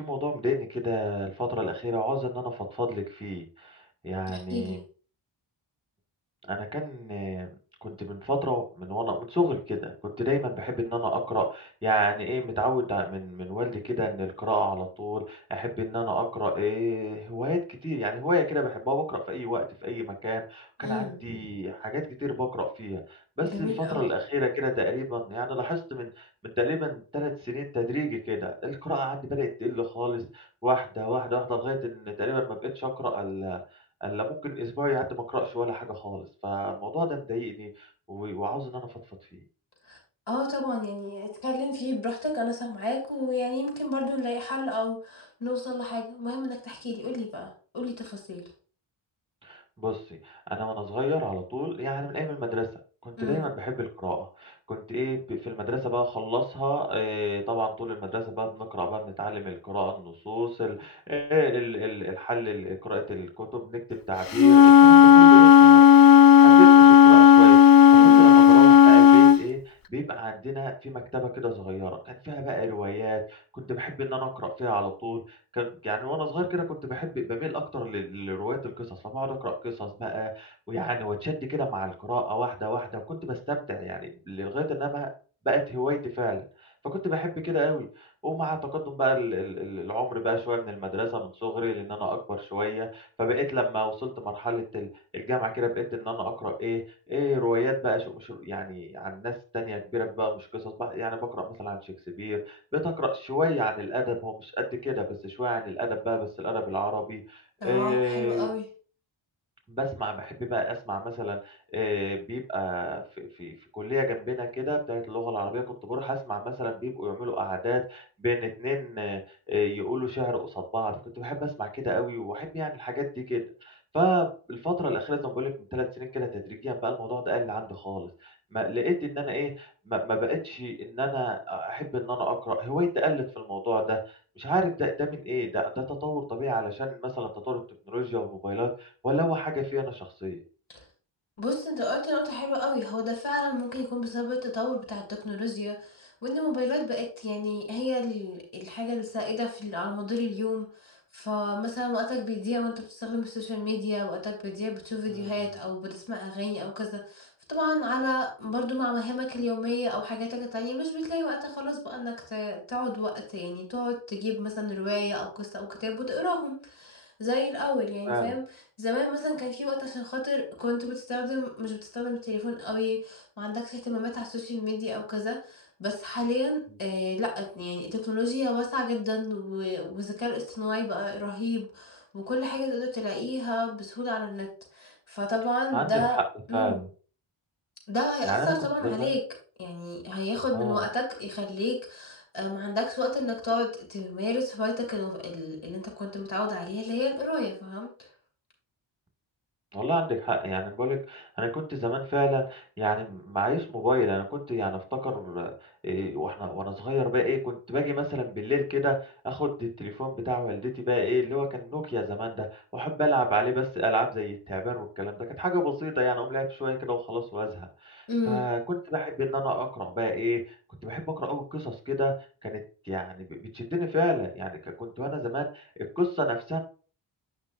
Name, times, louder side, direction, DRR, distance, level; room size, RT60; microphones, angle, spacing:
voice 1, 0.0-4.8 6.4-7.6 7.8-33.6 34.0-38.9 39.3-39.4 49.4-52.7 53.0-63.8 64.1-85.1 85.4-94.9 95.1-96.8 97.1-108.5 109.7-119.2 119.5-137.6 137.9-140.4 155.1-155.6 168.1-168.4 185.7-186.0 186.5-186.9 188.2-188.5 188.8-189.1 190.5-190.8 199.7-220.6 220.8-222.1 222.4-222.6 222.8-226.6, left 1 dB, 10° right, 3 dB, 2.0 m, -30 dB
voice 2, 4.3-4.8 20.8-21.2 23.4-24.0 39.9-40.0 40.3-48.5 53.2-53.5 68.0-68.3 107.6-108.7 140.7-140.8 141.4-168.4 168.8-184.5 184.7-186.2 186.5-186.8 187.9-189.2 189.6-197.9 218.1-218.4, left 2 dB, 70° left, 2 dB, 2.7 m, -31 dB
Wind instrument woodwind instrument, 64.3-69.4, left 9 dB, 45° left, 0.5 m, -12 dB
9.2 x 5.7 x 2.6 m, 0.38 s
wide cardioid pair, 65°, 49 cm